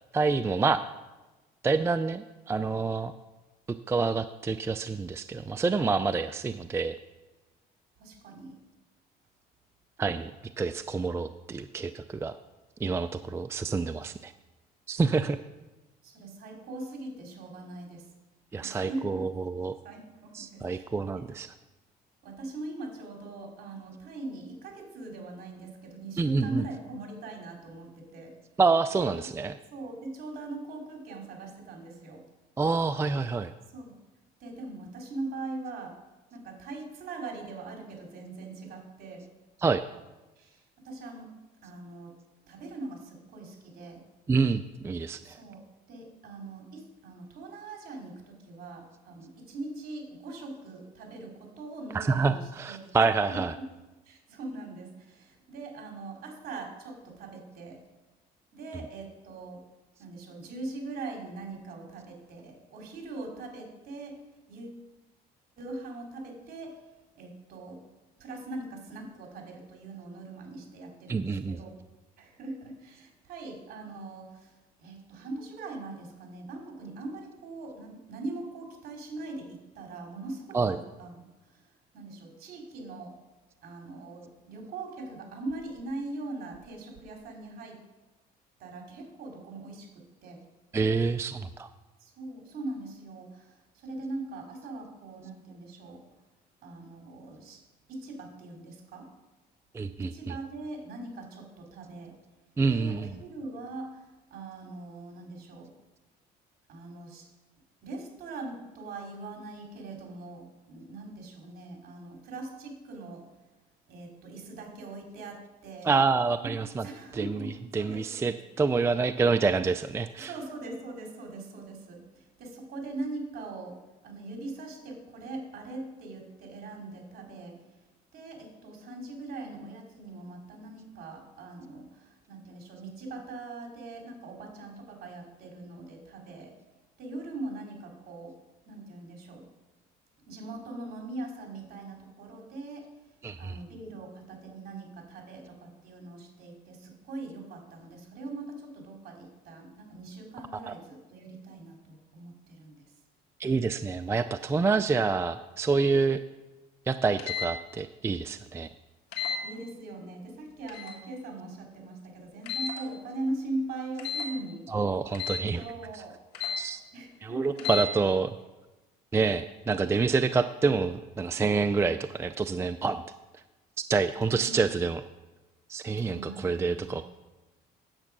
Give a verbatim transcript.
タイもまあ、だんだんね、あのー物価は上がってる気がするんですけど、まあ、それでもまあまだ安いので、確かに。タイにいっかげつこもろうっていう計画が今のところ進んでますね。それ最高すぎてしょうがないです。いや、最高、最高です。最高なんですよね。私も今ちょうどあのタイにいっかげつではないんですけど2うんうんう週間ぐらいん。こもりたいなと思ってて、ああ、そうなんですね。そうでちょうどあの航空券を探してたんですよ。ああ、はいはいはい。そうででも私の場合はなんかタイつながりではあるけど全然違って、はい。私あのあの食べるのがすっごい好きで、うん、いいですね。そうであのいあの東南アジアに行くときはあのいちにちご食食べることをノルマにしていはいて、はいはい。そうなんです。で、あの、朝ちょっと食べて、で、うんえっと、なんでしょう、じゅうじぐらいに何かを食べて、お昼を食べて、夕夕飯を食べて、えっと、プラス何かスナックを食べるというのをノルマにしてやってるんうんうんうん。ですけど、タイ、あの、えっと、半年ぐらい前ですかね、バンコクにあんまりこう、な何もこう期待しないで行ったら、ものすごはい。く、あの、なんでしょう、地域の、あの、旅行客があんまりいないような定食屋さんに入ったら結構どこも美味しくって、ええ、そうなんだ。そう、そうなんですよ。それでなんか朝はこう、なんて言うんでしょう、あの、し市場っていうんですか、うん市場うんで何かちょっと食べ、うん。うんうんで、おうん。昼は、あの、なんでしょう、あの、しレストランとは言わないけれども、なんでしょうね、あの、プラスチックの、えっと、椅子だけ置いてあって、ああ、わかります。まあ、出店、出そうです。店とも言わないけど、みたいな感じですよね。そうそうです、そうです、そうです、そうです。で、そこで何かをあの指さしてこれ、あれって言って選んで食べ、で、えっと、さんじぐらいのおやつにもまた何か、あの、なんて言うんでしょう、道端でなんかおばちゃんとかがやってるので食べ、で、夜も何かこう、なんて言うんでしょう、地元の飲み屋さんみたいなところで、うんうん。あのビールを片手に何か食べとかっていうのをしていてすっごい良かったので、それをまたちょっとどっかで一旦なんかにしゅうかんぐらいずっとやりたいなと思ってるんです。いいですね。まあ、やっぱ東南アジア、そういう屋台とかあっていいですよね。いいですよね。で、さっきあの K さんもおっしゃってましたけど、全然こうお金の心配をせずに、そう、本当に。そヨーロッパだと、ねえ、なんか出店で買っても、なんかせんえんぐらいとかね、突然パンって。ちっちゃい、ほんとちっちゃいやつでも、1000円かこれでとか、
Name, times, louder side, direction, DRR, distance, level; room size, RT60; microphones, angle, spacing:
voice 1, 0.1-0.8 1.6-3.1 3.9-7.0 10.0-10.3 10.6-12.3 12.8-14.3 14.9-15.4 18.5-19.7 20.3-21.5 26.2-26.6 28.6-29.5 32.6-33.5 39.6-39.8 44.3-45.3 51.9-53.5 71.1-71.6 80.5-80.8 90.7-91.7 99.7-100.1 102.6-103.1 115.9-116.9 117.1-120.3 143.2-143.6 150.7-150.8 153.4-156.2 156.9-158.7 164.7-165.6 166.6-166.8 167.2-168.3 169.1-173.0 173.9-175.0 175.7-177.0, right 4 dB, 15° right, 11 dB, 0.3 m, -27 dB
voice 2, 8.0-8.6 16.0-18.1 18.6-19.2 19.8-21.2 22.2-28.3 28.9-29.3 29.7-32.2 33.7-33.9 34.4-36.0 36.3-39.2 40.4-41.3 41.6-42.1 42.5-44.0 45.2-52.8 53.3-53.4 54.0-57.8 58.5-59.6 60.0-64.2 64.5-64.8 65.6-66.8 67.1-67.8 68.2-71.8 72.2-74.5 74.8-81.3 81.9-83.2 83.6-87.8 88.6-90.4 92.0-96.0 96.6-97.6 97.9-99.1 100.0-102.1 102.7-105.7 106.7-107.2 107.8-113.2 113.9-115.9 116.4-116.5 116.8-117.5 117.8-118.4 120.2-127.6 128.1-136.5 137.0-138.3 138.7-139.5 140.3-142.9 143.4-152.9 159.4-164.7 165.6-166.2 166.9-167.9 174.3-174.6 176.0-177.0, right 2 dB, 65° right, 0 dB, 3.3 m, -41 dB
sound 1, 157.2-157.5 159.1-159.4 160.7-161.0 162.5-162.8 164.0-164.3 165.1-165.4 166.3-166.6 167.6-167.9, left 6 dB, 80° left, 1.9 m, -32 dB
8.9 x 8.1 x 6.0 m, 1.1 s
cardioid pair, 110°, 17 cm